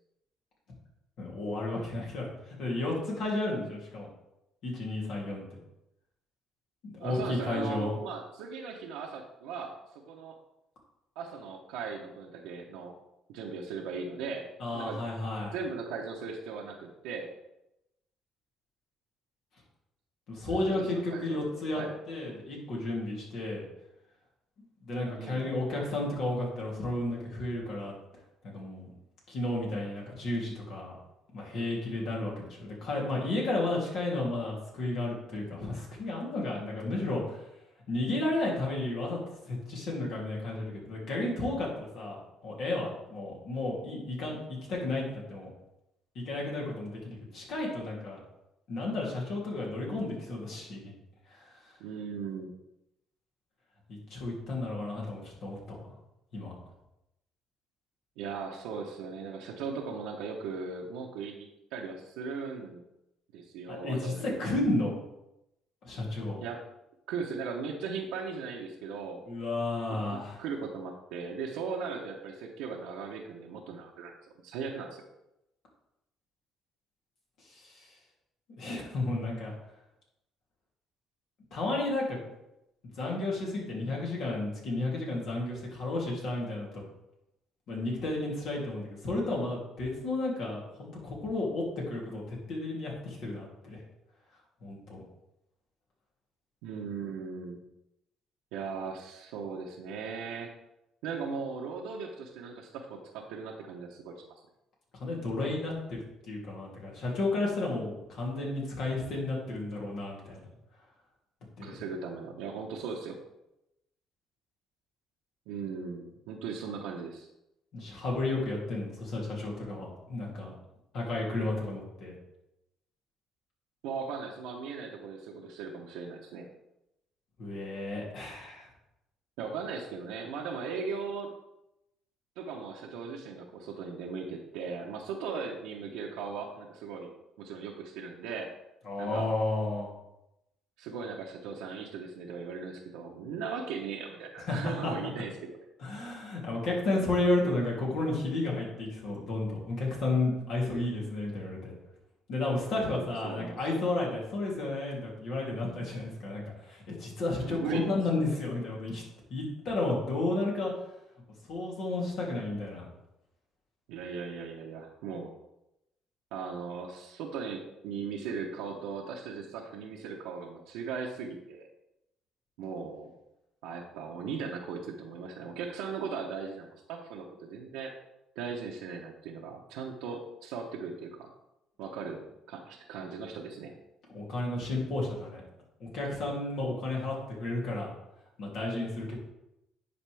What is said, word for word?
終わるわけないから。よっつ会場あるんですよ、しかも。いち、に、さん、よんって。大きい会場。まあ、次の日の朝は、そこの朝の会の分だけの準備をすればいいので、あ、はいはい、全部の改造する必要はなくって、掃除は結局よっつやって、いっこ準備して、で、なんか仮にお客さんとか多かったらその分だけ増えるから、なんかもう昨日みたいになんかじゅうじとか、まあ、平気でなるわけでしょ。で、かまあ、家からまだ近いのはまだ救いがあるというか、まあ、救いがあるのが、なんかむしろ逃げられないためにわざと設置してるのかみたいな感じだけど、逆に遠かったらさ、もうええわ、もう、もういいかん行きたくないってなっても、行けなくなることもできるけど、近いとなんか、なんだろ、社長とかが乗り込んできそうだし、うん。一長一短なのかなともちょっと思ったわ、今。いやー、そうですよね。なんか社長とかもなんかよく文句言いに行ったりはするんですあ、よ、え、実際私。来んの社い長。や、来るんですよ。だからめっちゃ頻繁にじゃないんですけど、うまあ、来わることもあって、で、そうなるとやっぱり説教が長引くんで、もっと長くなるんですよ。最悪なんですよ。ぁ。もうなんか、たまになんか残業しすぎてにひゃくじかん、月にひゃくじかん残業して過労死したみたいなのと、まあ、肉体的に辛いと思うんだけど、それとはまた別のなんか、本当心を折ってくることを徹底的にやってきてるなってね。本当。うーん。いやー、そうですね。なんかもう、労働力としてなんかスタッフを使ってるなって感じがすごいしますね。金奴隷になってるっていうかな、だから社長からしたらもう完全に使い捨てになってるんだろうな、みたいな。だって、稼ぐための。いや、本当そうですよ。うん。本当にそんな感じです。羽振りよくやってんの。そしたら社長とかは、なんか赤い車とか乗って、まあ、わかんないです。まあ、見えないところでそういうことしてるかもしれないですね。うえいや、わかんないですけどね。まあでも営業とかも社長自身がこう外に出向いてって、まあ外に向ける顔はなんかすごいもちろんよくしてるんで、ー、なんかあすごいなんか社長さんいい人ですねとか言われるんですけど、んなわけねえよみたいな。そんなこと言いたいですけど。あ。お客さんにそれ言われるとなんか心にひびが入っていきそう、どんどん。お客さん愛想いいですね、みたいな言われて。で、多分スタッフはさ、なんかそうなんですよ。愛想笑いたり、そうですよね、とか言われてなったりじゃないですか。なんか、え、実は社長こんなんなんですよ、みたいなこと言言ったらもうどうなるか、もう想像もしたくないみたいな。いやいやいやいやいや、もう、あの、外にに見せる顔と私たちスタッフに見せる顔がもう違いすぎて、もう、あ、やっぱ鬼だな、こいつって思いましたね。お客さんのことは大事なの。スタッフのこと全然大事にしてないなっていうのが、ちゃんと伝わってくるっていうか、わかるか感じの人ですね。お金の信奉者だね。お客さんもお金払ってくれるから、まあ大事にするけど、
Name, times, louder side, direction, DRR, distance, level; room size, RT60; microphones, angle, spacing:
voice 1, 1.2-2.3 2.6-4.1 4.6-5.4 6.8-8.0 14.6-15.5 20.3-21.8 22.1-23.7 24.8-27.9 28.4-28.9 29.3-31.0 31.3-37.4 37.9-39.2 39.4-42.2 42.4-45.5 46.1-48.2 48.7-50.9 51.3-51.6 54.1-55.8 56.3-56.5 63.7-64.9 65.8-66.4 69.3-70.4 77.5-77.9 78.6-79.5 81.5-82.2 83.0-86.8 87.7-93.8 94.6-95.0 105.0-110.4 111.6-111.8 117.7-120.6 120.9-122.1 127.4-128.7 138.8-139.9 144.4-145.1 145.8-151.7 152.3-159.0 159.3-160.7 161.5-162.8 184.1-185.4 185.8-187.9 188.4-189.2, left 2 dB, 65° left, -3 dB, 2.8 m, -32 dB
voice 2, 7.0-9.7 10.0-10.4 11.2-12.9 13.3-15.0 15.5-17.3 20.9-21.9 25.2-25.5 51.8-52.5 58.2-62.8 63.3-64.6 66.4-66.6 67.1-69.2 69.9-74.1 74.4-75.0 96.6-97.6 98.5-100.5 101.0-104.1 111.6-113.2 115.5-117.3 123.8-126.5 129.4-131.3 132.4-137.1 137.4-138.5 139.0-139.3 140.8-145.3 152.8-153.9 157.4-158.0 163.9-165.3 166.3-171.7 172.6-173.1 173.6-177.9 178.4-181.3 181.8-183.7, right 5 dB, 85° right, -1 dB, 0.8 m, -38 dB
10.5 x 4.3 x 3.4 m, 0.88 s
supercardioid pair, 80°, 0 cm